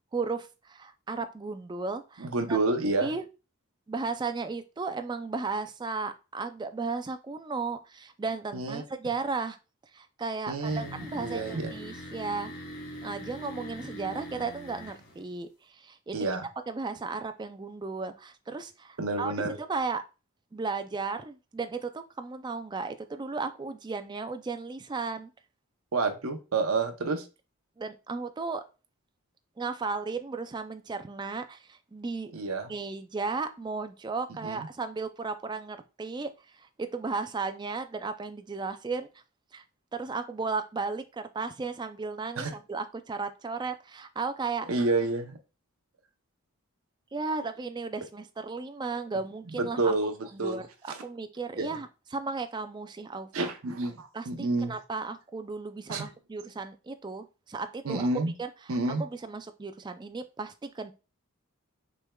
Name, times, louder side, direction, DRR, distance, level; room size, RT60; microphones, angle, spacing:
voice 1, 0.1-2.6 3.0-3.2 3.9-9.6 9.9-12.5 13.0-16.3 16.7-20.0 20.5-25.3 27.8-28.6 29.6-32.3 32.7-39.1 39.5-39.6 39.9-44.7 47.1-49.9 50.3-51.9 52.1-53.5 54.1-58.1 58.4-60.9, right 4 dB, 20° right, 8 dB, 0.3 m, -35 dB
voice 2, 2.2-3.1 8.5-8.8 10.5-11.7 16.1-16.4 19.0-19.5 25.9-27.2 32.3-32.7 34.4-34.7 42.4-42.5 44.7-45.4 49.5-50.1 50.4-50.6 50.9-51.0 51.6-51.7 53.3-54.8 55.9-56.1 57.8-58.3 58.7-59.0, right 3 dB, 75° right, 6 dB, 0.7 m, -29 dB
sound 1, 10.6-15.2, equal, 65° left, 1.6 m, -42 dB
6.0 x 3.5 x 2.2 m, 0.30 s
head